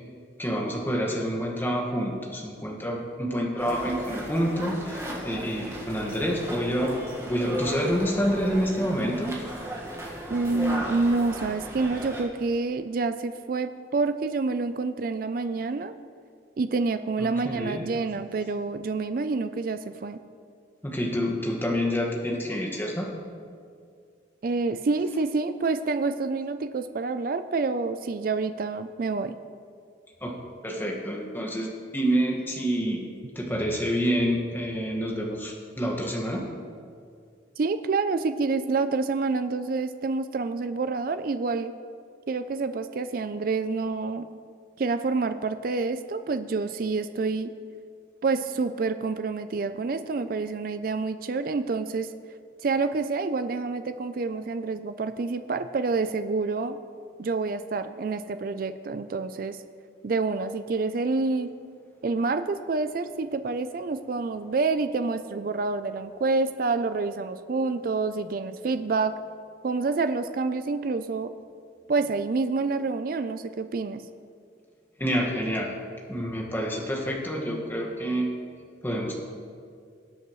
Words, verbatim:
que vamos a poder hacer un buen trabajo juntos, un buen, tra- un buen trabajo en conjunto y, y con Andrés. Voy a, voy a- ¿Tú sabes dónde está Andrés en este momento? Mm, no, ¿sabes qué? No, yo creo que ya se fue porque yo me lo encontré en la mañana y tenía como la Ok, mañana llena, pero yo me imagino que ya se fue. ok, tú, tú también ya te tienes que ir, ¿cierto? Eh, sí, sí, sí, pues tengo estos minuticos para hablar, pero sí, ya ahorita me voy. Oh, perfecto. Entonces, dime si te parece bien, eh, nos vemos la otra semana. Sí, claro, si quieres la otra semana, entonces te mostramos el borrador. Igual quiero que sepas que así Andrés no quiera formar parte de esto, pues yo sí estoy pues súper comprometida con esto, me parece una idea muy chévere, entonces sea lo que sea, igual déjame te confirmo si Andrés va a participar, pero de seguro yo voy a estar en este proyecto, entonces de una, si quieres el... El martes puede ser, si te parece, nos podemos ver y te muestro el borrador de la encuesta, lo revisamos juntos, si tienes feedback, podemos hacer los cambios incluso, pues ahí mismo en la reunión, no sé qué opines. Genial, genial. Me parece perfecto. Yo creo que podemos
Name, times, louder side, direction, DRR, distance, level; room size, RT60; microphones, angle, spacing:
voice 1, 0.4-7.0 7.3-9.4 17.2-17.9 20.8-23.1 30.2-30.3 30.6-33.0 33.4-36.5 75.0-75.7 76.1-78.3 78.8-79.1, equal, 10° left, -1 dB, 1.6 m, -28 dB
sound 1, 3.6-12.2, equal, 15° right, 1.5 m, -36 dB
voice 2, 10.3-15.9 16.6-20.2 24.4-29.4 37.6-41.7 42.3-44.3 44.8-47.5 48.2-52.1 52.6-56.8 57.2-59.6 60.0-61.5 62.0-69.2 69.6-71.3 71.9-74.0, right 3 dB, 50° right, 10 dB, 0.4 m, -28 dB
20.0 x 8.3 x 3.1 m, 2.2 s
head